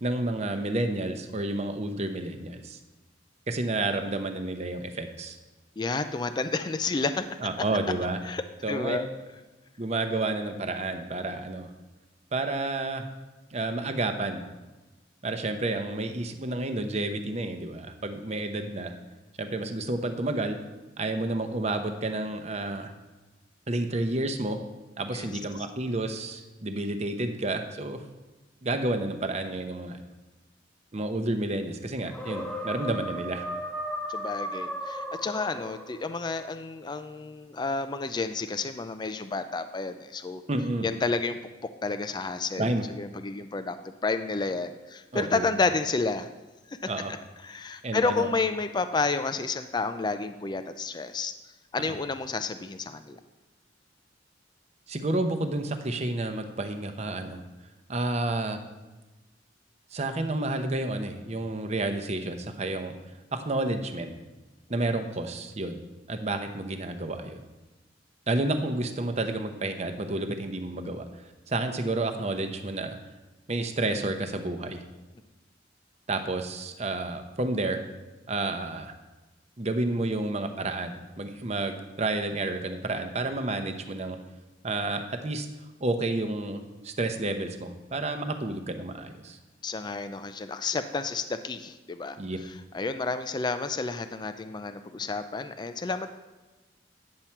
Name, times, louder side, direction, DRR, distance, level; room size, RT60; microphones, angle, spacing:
voice 1, 0.0-2.8 3.5-5.4 7.4-8.2 8.6-9.0 9.8-11.7 12.3-13.0 13.5-14.4 15.2-18.9 19.4-20.6 21.0-22.9 23.7-24.6 25.0-28.0 28.6-30.0 30.9-33.4 40.5-40.9 42.6-42.9 45.1-45.4 46.9-47.1 47.8-48.3 51.9-52.0 54.9-57.4 57.9-58.6 59.9-62.9 63.3-64.1 64.7-65.8 66.1-67.4 68.3-71.0 71.5-73.0 73.5-74.8 76.1-77.8 78.3-78.9 79.6-84.2 84.6-85.5 85.8-89.4 92.2-92.4, right 2 dB, 35° right, 7 dB, 0.8 m, -30 dB
voice 2, 5.8-7.3 8.2-9.1 25.1-25.3 34.1-40.4 40.8-46.3 46.7-46.8 47.4-51.3 51.7-53.2 89.6-96.1, left 3 dB, 25° left, 9 dB, 0.4 m, -31 dB
sound 1, 32.1-36.2, equal, 5° left, 0.8 m, -35 dB
9.7 x 7.3 x 4.5 m, 1.2 s
head